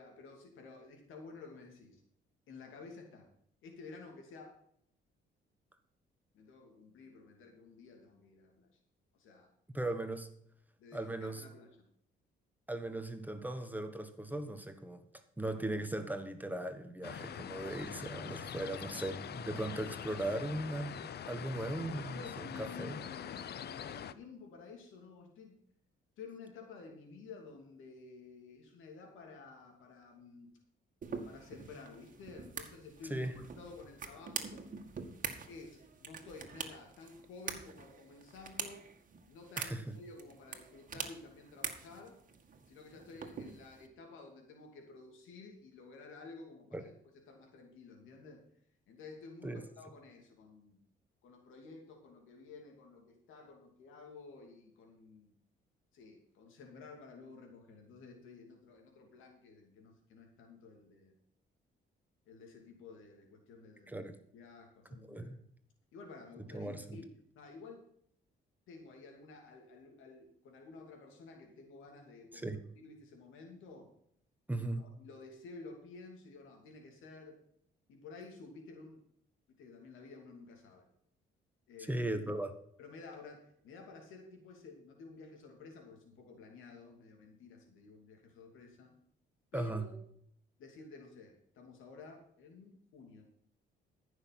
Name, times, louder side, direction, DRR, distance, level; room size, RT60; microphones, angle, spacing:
voice 1, 0.0-2.0 2.5-3.3 3.6-4.6 6.3-8.8 9.1-9.5 10.8-11.7 21.9-25.6 26.2-30.5 31.2-34.7 35.5-38.9 39.3-42.2 42.7-48.4 48.9-50.8 51.2-55.3 55.9-61.1 62.3-64.0 64.3-65.3 65.9-67.8 68.7-73.9 74.5-77.4 77.9-79.0 79.5-80.8 81.7-82.0 82.8-88.9 89.5-89.9 90.6-93.3, left 4 dB, 85° left, 2 dB, 2.7 m, -52 dB
voice 2, 9.7-10.3 10.9-11.4 12.7-15.0 15.4-22.5 22.8-23.0 33.1-33.3 39.6-39.9 46.7-46.8 49.4-49.6 63.9-64.2 65.1-65.4 66.5-67.0 72.3-72.6 74.5-74.8 81.9-82.5 89.5-89.9, right 1 dB, 10° right, 8 dB, 1.2 m, -38 dB
sound 1, 17.0-24.1, left 9 dB, 55° left, 0.7 m, -44 dB
sound 2, 31.0-43.9, right 5 dB, 40° right, 2.0 m, -45 dB
14.5 x 6.4 x 5.9 m, 0.68 s
cardioid pair, 90°, 20 cm